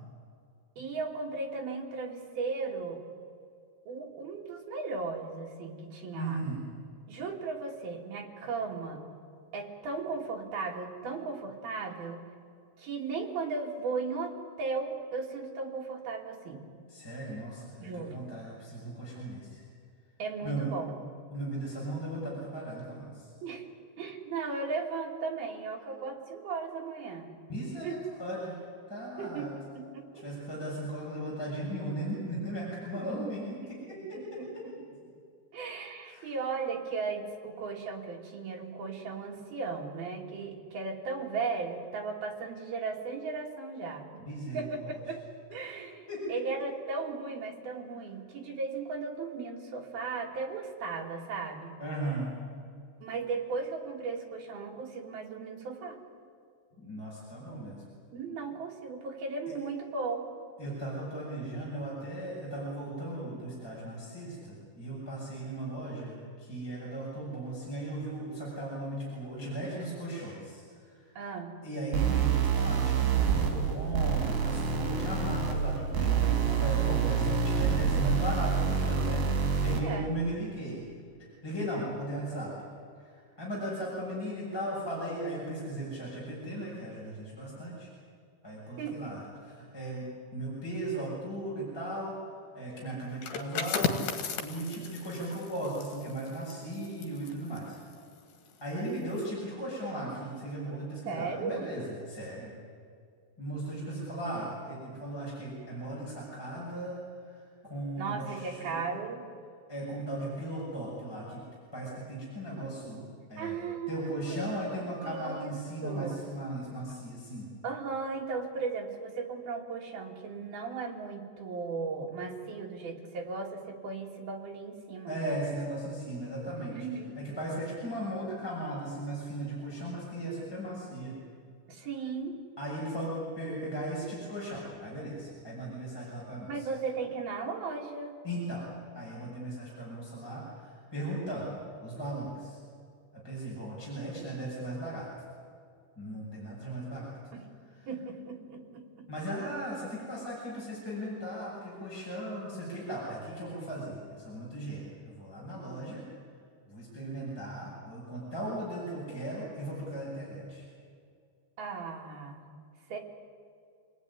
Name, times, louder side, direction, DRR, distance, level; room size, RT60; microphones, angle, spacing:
voice 1, 0.8-3.0 3.9-6.4 7.1-9.1 9.5-12.3 12.8-16.7 17.8-18.2 20.2-20.9 23.4-23.7 24.0-27.3 27.8-28.0 29.2-30.3 32.9-33.7 34.2-34.8 35.5-44.2 44.5-45.2 45.5-51.7 53.0-56.0 58.1-60.3 71.2-71.6 76.0-76.5 79.8-80.1 88.8-89.1 101.1-101.7 108.0-109.3 113.4-114.7 115.0-116.2 117.6-125.2 126.8-127.2 131.7-132.4 136.5-138.2 147.3-147.5 147.8-149.1 161.6-162.5 162.9-163.0, right 4 dB, 60° right, 0 dB, 4.4 m, -36 dB
voice 2, 6.1-6.6 16.9-19.6 20.4-20.7 21.3-23.3 27.5-28.6 28.9-29.5 30.2-34.7 36.1-36.3 44.2-44.9 46.1-46.2 51.8-52.4 56.8-57.8 60.6-71.1 71.6-80.8 81.4-82.5 83.0-87.9 88.4-90.0 90.3-92.2 92.5-94.1 94.4-97.8 98.6-101.8 102.1-102.5 103.4-107.0 107.3-108.8 109.7-111.4 111.7-113.0 113.3-113.6 113.9-117.5 125.1-126.8 127.2-131.2 132.6-136.7 138.2-138.7 138.9-141.5 141.8-142.6 143.1-145.1 145.9-147.1 147.8-147.9 149.1-156.0 156.7-160.6, right 1 dB, 5° left, -6 dB, 6.4 m, -37 dB
sound 1, 71.9-79.9, right 6 dB, 80° right, 5.2 m, -27 dB
sound 2, 93.1-98.6 99.0-99.2, left 6 dB, 75° left, 4.0 m, -36 dB
28.5 x 19.0 x 9.9 m, 2.3 s
omnidirectional pair, 5.0 m